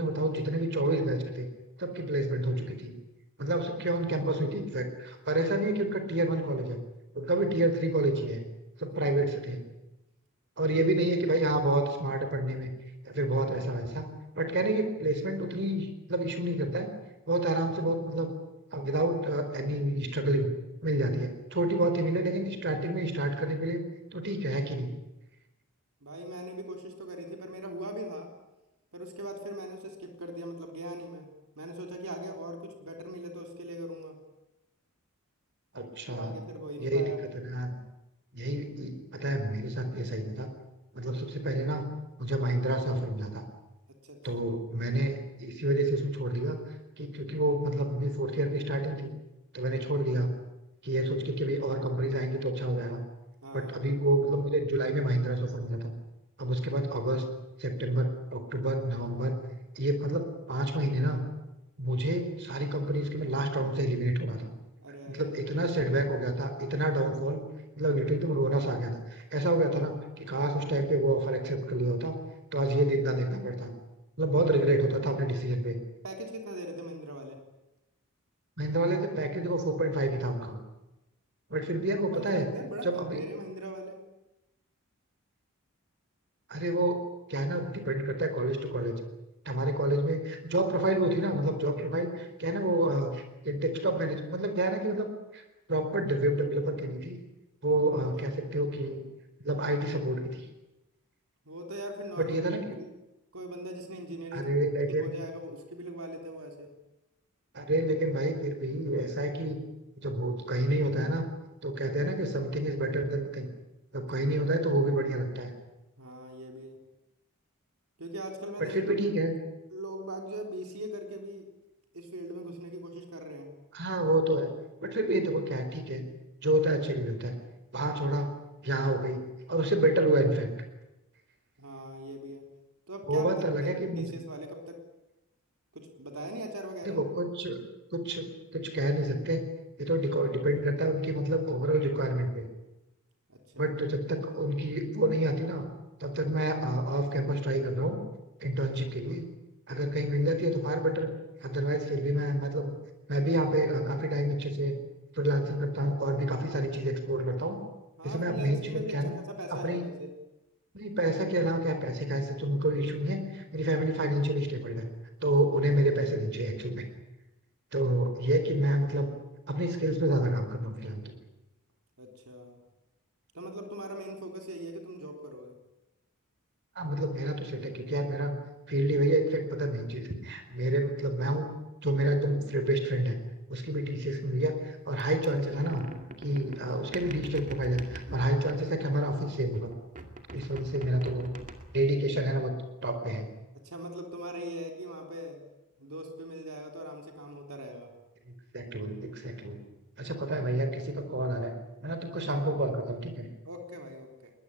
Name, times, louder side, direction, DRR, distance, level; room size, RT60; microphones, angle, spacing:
voice 1, 0.0-1.5 1.8-2.9 3.4-6.8 7.1-8.4 8.8-9.6 10.6-12.7 13.0-14.1 14.4-16.9 17.3-18.3 18.7-20.5 20.8-23.8 24.1-24.9 35.7-36.3 36.8-37.8 38.3-40.5 40.9-41.8 42.2-43.4 44.2-46.6 47.0-49.1 49.5-50.3 50.8-53.0 53.5-55.9 56.4-57.2 57.6-59.3 59.8-61.2 61.8-64.5 65.1-67.4 67.8-72.2 72.5-73.7 74.2-75.8 78.6-80.6 81.5-82.4 82.8-83.2 86.5-87.0 87.3-88.9 89.4-95.1 95.3-95.4 95.7-97.2 97.6-99.0 99.4-100.4 102.2-102.7 104.3-105.0 107.5-109.6 110.0-111.2 111.6-113.5 113.9-115.5 118.6-119.3 123.7-124.5 124.8-126.0 126.4-127.3 127.7-128.3 128.6-129.2 129.5-130.5 133.1-134.1 136.8-137.6 137.9-138.3 138.5-139.4 139.8-142.5 143.5-145.7 146.0-148.0 148.4-149.2 149.7-151.1 151.4-152.7 153.1-154.7 155.2-157.6 158.0-159.1 159.5-159.8 160.7-164.9 165.2-166.8 167.7-169.1 169.5-171.0 176.8-178.4 178.7-181.5 181.8-183.2 183.5-185.8 186.2-189.7 190.3-191.3 191.7-192.5 192.8-193.3 198.5-199.6 200.0-201.5 201.8-203.3, right 1 dB, 55° right, 8 dB, 4.5 m, -29 dB
voice 2, 26.0-28.3 28.9-31.3 31.6-34.2 36.1-37.2 44.0-44.4 53.4-53.7 64.8-65.6 76.0-77.4 82.1-84.0 98.1-98.3 101.5-102.9 103.3-104.5 104.9-106.7 116.0-116.8 118.0-118.9 119.7-121.5 121.9-123.5 131.6-132.4 132.9-133.3 133.5-134.8 135.7-137.0 143.3-143.7 158.0-160.1 165.7-165.8 172.0-172.6 173.3-175.6 190.4-190.5 193.6-195.4 195.8-197.9 202.2-202.3 203.4-204.3, right 1 dB, 80° right, 4 dB, 3.7 m, -40 dB
sound 1, 185.0-189.2 189.5-192.0, right 1 dB, 35° right, 2.3 m, -44 dB
22.0 x 19.5 x 10.0 m, 0.96 s
head